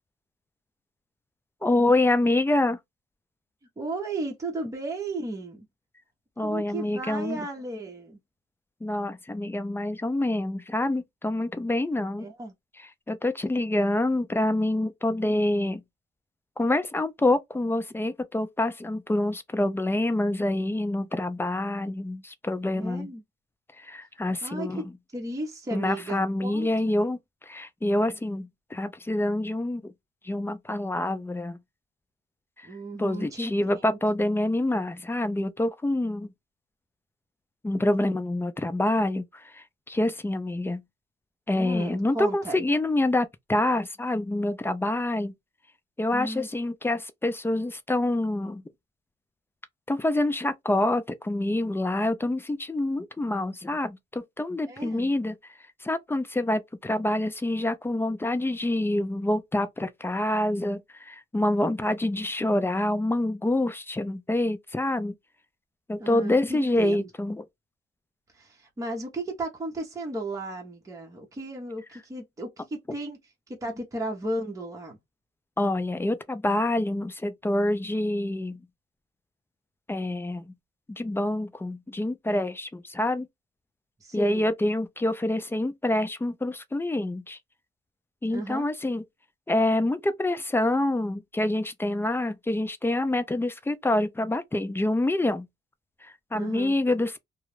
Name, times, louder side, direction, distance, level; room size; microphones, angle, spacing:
voice 1, 1.6-2.8 6.4-7.5 8.8-12.3 13.1-15.8 16.6-23.1 23.8-24.8 25.7-29.9 30.2-31.6 32.6-32.7 33.0-36.3 37.6-40.8 41.5-45.3 46.0-48.6 49.9-55.4 55.8-65.1 65.9-67.4 75.6-78.6 79.9-80.5 80.9-83.3 84.1-87.4 88.2-89.0 89.5-95.5 96.0-97.2, left 1 dB, 10° left, 0.4 m, -26 dB
voice 2, 3.8-5.7 6.4-8.2 12.2-12.5 22.7-23.2 24.4-26.9 32.6-33.5 33.8-34.0 41.5-42.6 46.1-46.5 54.7-55.1 66.0-67.1 68.3-73.2 73.5-75.0 84.0-84.5 88.3-88.6 96.3-96.8, right 2 dB, 15° right, 0.8 m, -34 dB
2.3 x 2.0 x 3.1 m
cardioid pair, 90°, 20 cm